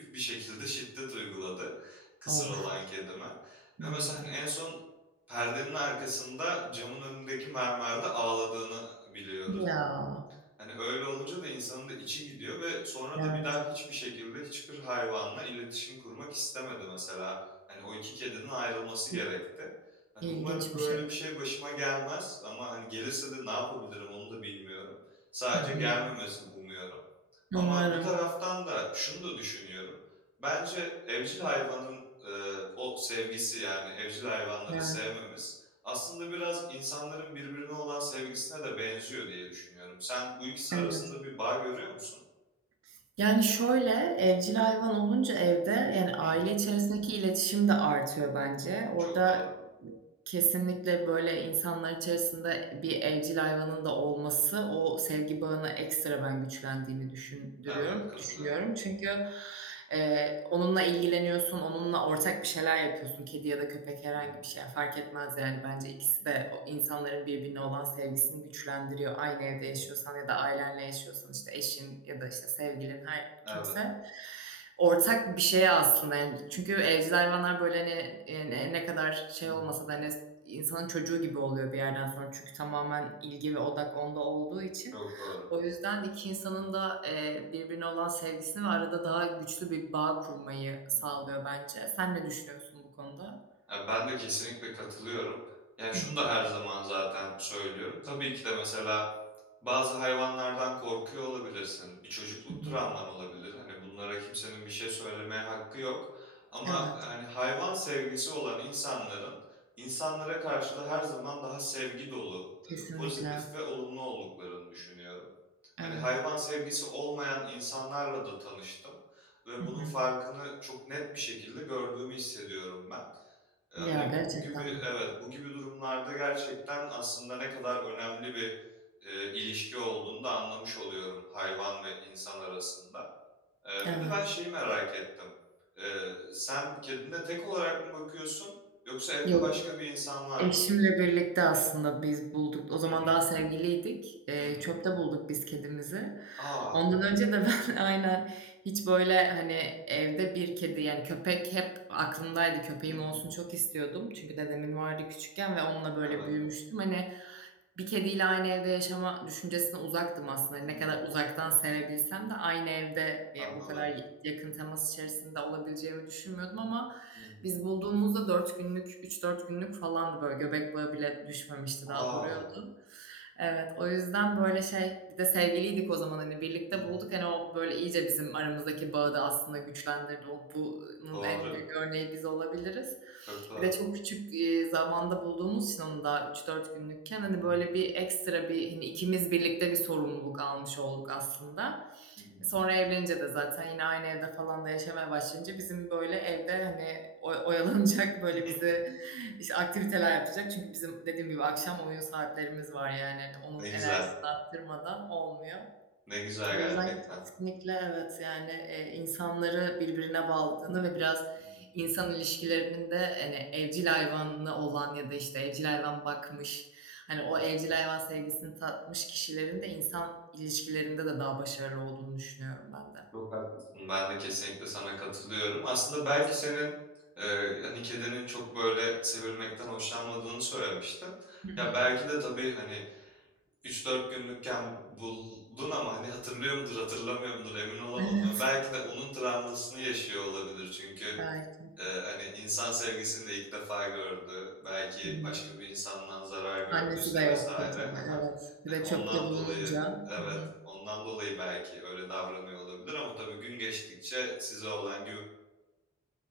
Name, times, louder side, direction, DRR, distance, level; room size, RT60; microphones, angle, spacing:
voice 1, 0.0-4.8 5.3-9.6 10.6-17.4 17.7-19.7 20.1-25.0 25.3-27.0 27.5-30.0 30.4-35.5 35.8-42.2 46.2-46.5 49.0-49.5 57.7-57.9 58.3-58.6 64.1-64.4 73.4-73.7 79.4-79.7 84.9-85.4 90.9-91.1 93.7-95.3 95.8-99.1 99.6-109.3 109.8-115.3 115.8-123.0 123.7-128.5 129.0-133.0 133.6-135.3 135.8-138.5 138.8-140.6 143.0-143.1 144.4-144.7 146.4-146.8 152.8-153.2 156.0-156.3 160.6-160.9 163.4-163.8 167.2-167.5 171.9-172.5 176.7-177.0 181.1-181.5 183.3-183.7 187.4-187.7 192.2-192.5 203.6-204.0 206.1-207.2 217.3-217.4 223.1-223.4 223.7-226.7 227.2-233.2 233.6-241.2 241.8-248.2 248.7-249.7 250.1-250.4 250.6-255.2, equal, 10° right, -8 dB, 1.3 m, -36 dB
voice 2, 2.3-2.7 3.8-4.2 9.5-10.3 13.2-13.5 19.1-19.2 20.2-21.1 25.5-25.9 27.5-28.1 34.7-35.0 40.7-41.1 43.2-49.5 49.8-50.0 50.3-73.2 73.5-80.2 80.5-93.4 95.9-96.2 102.5-102.8 106.6-106.9 112.7-113.4 115.8-116.1 119.6-119.9 123.8-124.8 133.8-134.1 139.2-139.6 140.4-157.5 157.8-172.6 172.9-205.7 206.5-206.9 207.4-223.0 231.4-231.7 238.0-238.4 241.2-241.7 245.0-245.4 246.7-248.4 248.6-250.5, right 5 dB, 75° right, 5 dB, 0.3 m, -32 dB
4.4 x 3.4 x 2.5 m, 1.0 s
head